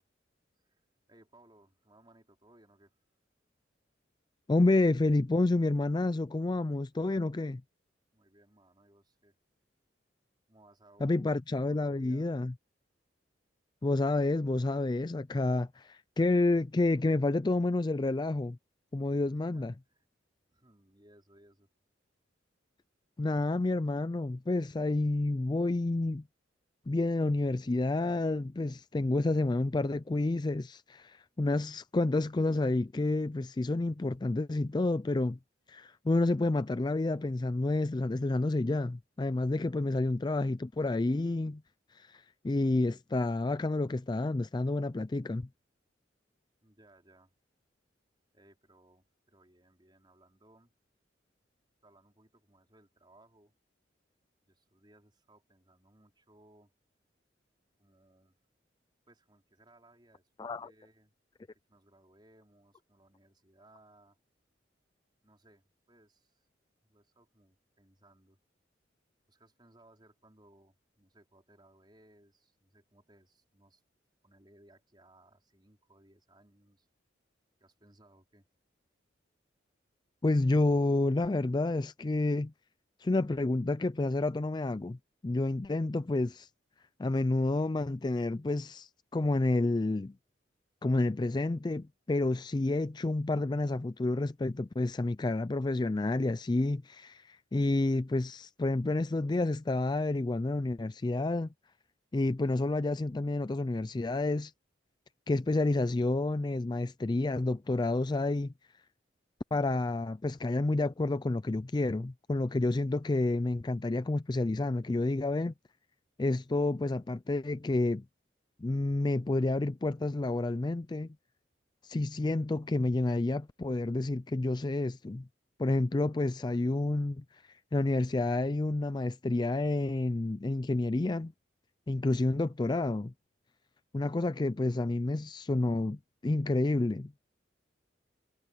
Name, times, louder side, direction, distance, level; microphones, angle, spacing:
voice 1, 1.1-2.9 8.1-9.4 10.5-11.3 11.6-12.3 19.4-20.1 20.5-21.7 31.3-31.4 39.6-39.9 46.6-47.3 48.3-50.7 51.8-53.5 54.4-56.7 57.8-58.4 59.1-61.1 61.5-64.2 65.2-66.5 66.8-68.4 69.3-73.8 74.2-76.9 77.6-78.5 134.5-135.0, right 1 dB, 25° right, 4.3 m, -63 dB
voice 2, 4.5-7.6 11.0-12.5 13.8-18.6 18.9-19.7 23.2-26.2 26.9-35.4 35.7-41.6 41.9-45.5 60.4-60.7 80.2-82.5 83.0-85.0 85.2-86.5 87.0-90.1 90.8-101.5 102.1-104.5 105.3-108.5 109.5-115.5 116.2-118.0 118.6-121.1 121.8-125.3 125.6-131.3 131.9-133.1 133.9-136.0 136.2-137.1, left 2 dB, 25° left, 0.4 m, -29 dB
head